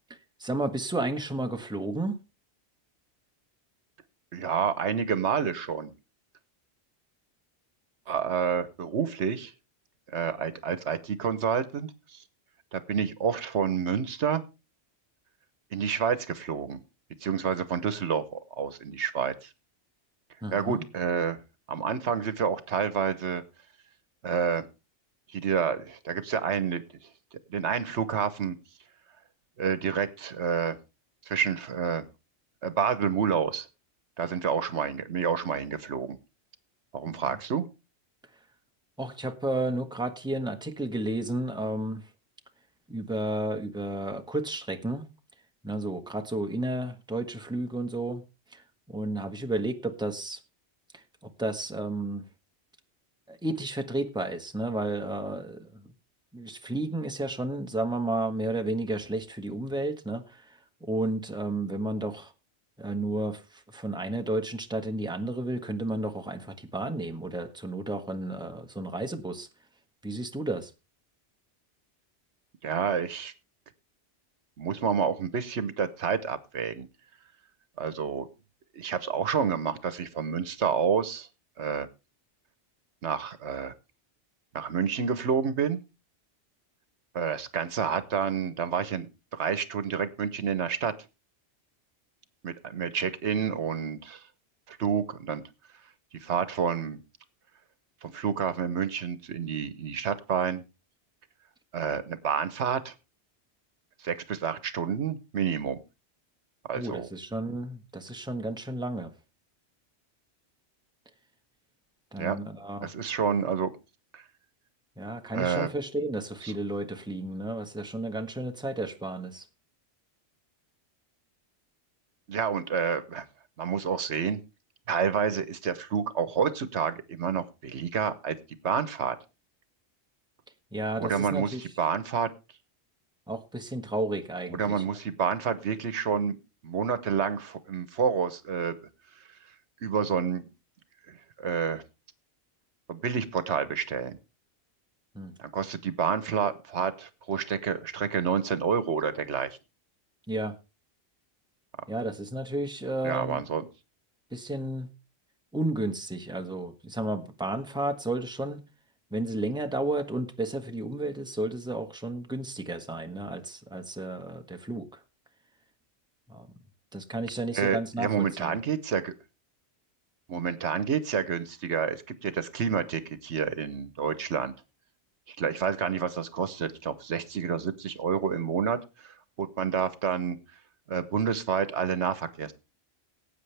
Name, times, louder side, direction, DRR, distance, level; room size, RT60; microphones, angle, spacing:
voice 1, 0.4-2.2 20.4-20.8 37.1-37.4 39.0-42.1 42.9-45.0 45.6-48.2 48.5-50.4 50.9-51.0 51.4-52.2 53.3-55.9 56.3-62.3 62.8-69.5 70.0-70.7 106.8-109.1 112.1-112.9 115.0-119.4 130.7-131.6 133.3-134.8 145.1-145.3 150.3-150.6 151.9-153.4 154.3-154.9 155.5-158.6 159.1-165.0 166.3-166.5 166.9-168.6, right 2 dB, 5° right, 5 dB, 1.2 m, -32 dB
voice 2, 4.3-5.9 8.1-9.5 10.1-12.2 12.7-14.4 15.7-16.8 17.2-19.5 20.5-21.4 21.7-23.4 24.2-24.7 25.3-26.8 27.5-28.6 29.6-30.8 31.3-32.0 32.6-33.7 34.2-36.2 36.9-37.7 72.6-73.3 74.6-76.9 77.8-78.3 78.8-81.3 81.6-81.9 83.0-83.7 84.5-85.8 87.1-90.9 92.4-94.2 94.7-95.4 96.1-97.0 98.0-100.6 101.7-102.9 104.0-105.8 106.7-107.1 112.2-112.4 112.8-113.7 114.1-114.2 115.3-115.7 116.4-116.5 122.3-123.2 123.6-124.4 124.9-128.4 128.6-129.2 131.0-132.3 134.5-136.4 136.6-138.8 139.8-140.5 141.1-141.8 142.9-144.2 145.4-149.6 153.0-153.6 167.5-169.1 170.3-174.5 175.3-180.4 180.9-182.5, right 7 dB, 75° right, 14 dB, 1.2 m, -29 dB
18.5 x 8.5 x 3.3 m, 0.28 s
omnidirectional pair, 1.2 m